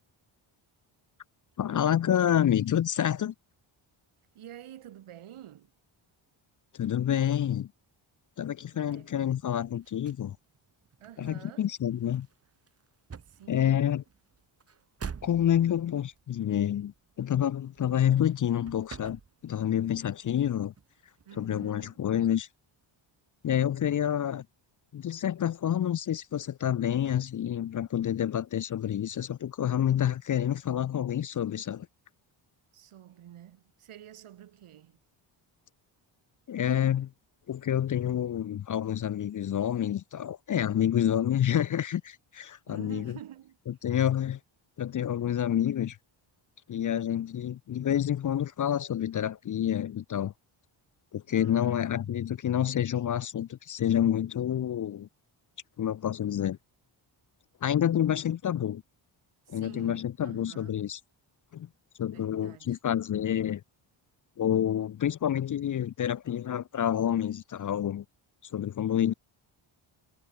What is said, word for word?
Fala, Cami, tudo certo? E aí, tudo bem? Tudo bem. Tava aqui querendo, É, querendo falar contigo. Tava aqui aham, pensando, né? sim, É, como é que eu posso dizer? Eu tava, tava refletindo um pouco, sabe? Eu tava meio pensativo sobre algumas coisas. E aí eu queria, de certa forma, não sei se você tá bem, assim, para poder debater sobre isso. É só porque eu realmente tava querendo falar com alguém sobre, sabe? sobre, né? Seria sobre o quê? É porque eu tenho alguns amigos homens e tal. É, amigos homens. Amigo. Eu tenho, eu tenho alguns amigos que a gente de vez em quando fala sobre terapia e tal, porque não é, acredito que não seja um assunto que seja muito, como eu posso dizer, ainda tem bastante tabu, ainda tem Sim, bastante tabu aham, sobre isso, sobre o que verdade. fazer, ou principalmente terapia para homens e tal, sobre como lidar.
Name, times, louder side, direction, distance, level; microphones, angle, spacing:
voice 1, 1.6-3.3 6.7-7.7 8.4-10.4 11.2-12.3 13.5-14.0 15.2-20.7 21.4-22.5 23.4-24.5 24.9-31.9 36.5-37.1 37.5-43.1 43.7-44.4 44.8-46.0 46.7-50.3 51.1-55.1 55.8-56.6 57.6-58.8 59.5-61.0 61.5-61.7 62.0-63.6 64.4-68.0 68.5-69.1, left 10 dB, 40° left, 0.6 m, -28 dB
voice 2, 4.3-5.7 8.7-9.2 11.0-11.7 13.3-13.8 21.3-22.0 32.7-35.0 42.7-43.6 51.3-52.2 59.5-60.9 62.1-62.8, right 11 dB, 80° right, 6.9 m, -49 dB
sound 1, 8.9-18.2 18.5-19.7 20.0-21.6, right 6 dB, 30° right, 2.1 m, -48 dB
wide cardioid pair, 175°, 49 cm